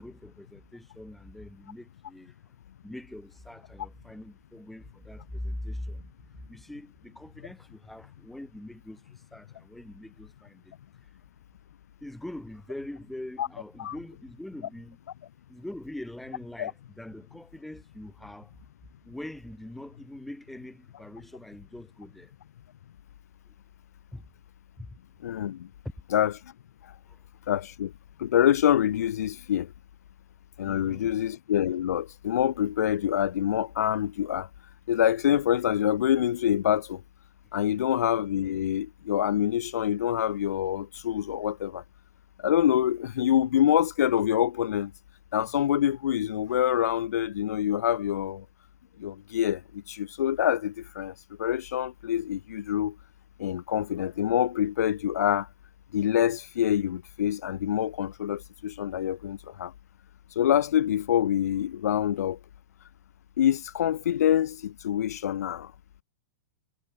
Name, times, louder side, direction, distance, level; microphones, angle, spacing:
voice 1, 0.0-2.5 2.8-10.7 11.0-11.1 12.0-15.0 15.5-18.5 19.0-22.3 24.1-24.3 24.8-25.0 27.1-27.2 30.6-31.1, left 1 dB, ahead, 2.0 m, -42 dB
voice 2, 25.2-25.7 26.1-26.3 26.8-26.9 27.5-27.9 28.2-29.7 30.6-34.5 34.9-37.0 37.5-41.8 42.4-44.9 45.3-48.4 49.0-53.0 53.4-55.5 55.9-59.7 60.3-62.4 63.4-65.7, left 10 dB, 85° left, 1.0 m, -26 dB
supercardioid pair, 155°, 8 cm